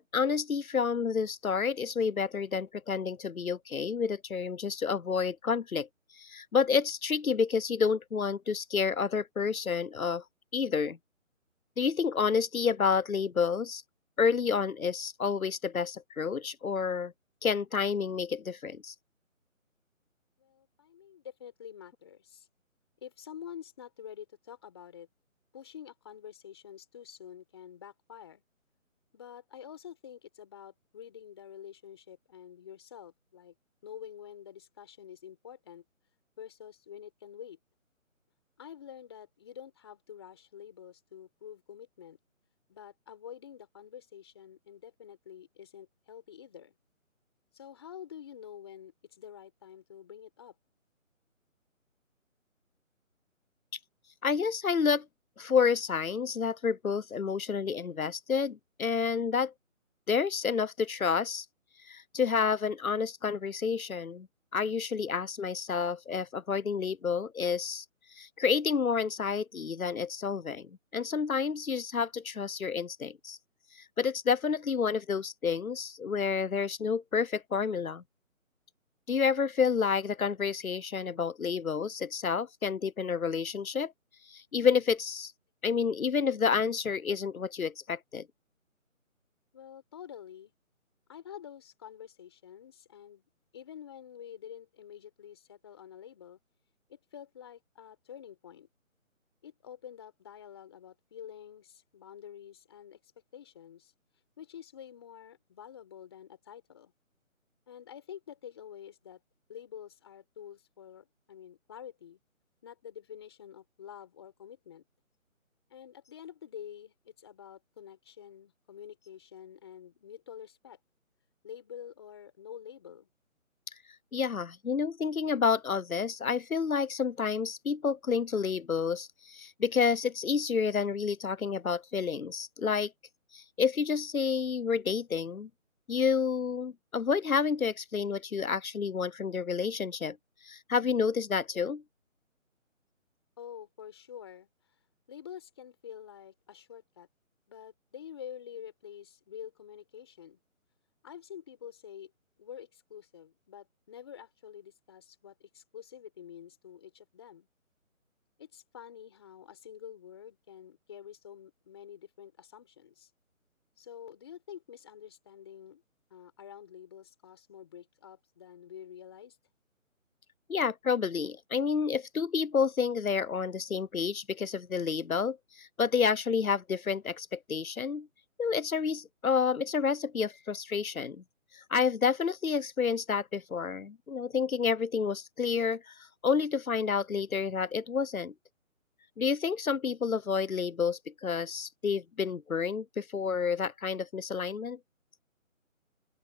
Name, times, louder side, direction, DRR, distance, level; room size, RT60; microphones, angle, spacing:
voice 1, 0.0-5.9 6.1-10.2 10.5-11.0 11.8-13.8 14.2-17.1 17.4-18.9 54.2-55.0 55.4-59.5 60.1-61.5 61.8-64.3 64.5-67.8 68.1-70.6 70.9-73.4 73.7-78.0 79.1-83.9 84.3-85.3 85.6-88.3 124.1-132.9 133.3-135.5 135.9-140.2 140.4-141.8 170.5-178.1 178.4-181.2 181.5-188.3 189.2-194.8, left 6 dB, 90° left, 1.0 m, -29 dB
voice 2, 20.4-22.5 23.0-25.1 25.5-28.4 29.1-33.5 33.8-35.8 36.4-37.6 38.6-42.2 42.7-46.7 47.5-50.5 89.5-90.5 91.1-96.4 96.9-98.7 99.4-103.0 103.3-103.9 104.4-106.9 107.7-109.2 109.5-112.2 112.6-114.8 115.7-120.8 121.4-123.1 143.4-144.5 145.1-147.1 147.5-150.4 151.0-152.1 152.4-157.5 158.4-163.1 163.8-165.8 166.1-169.4, left 9 dB, 20° left, 5.2 m, -48 dB
open air
figure-of-eight pair, 175°, 41 cm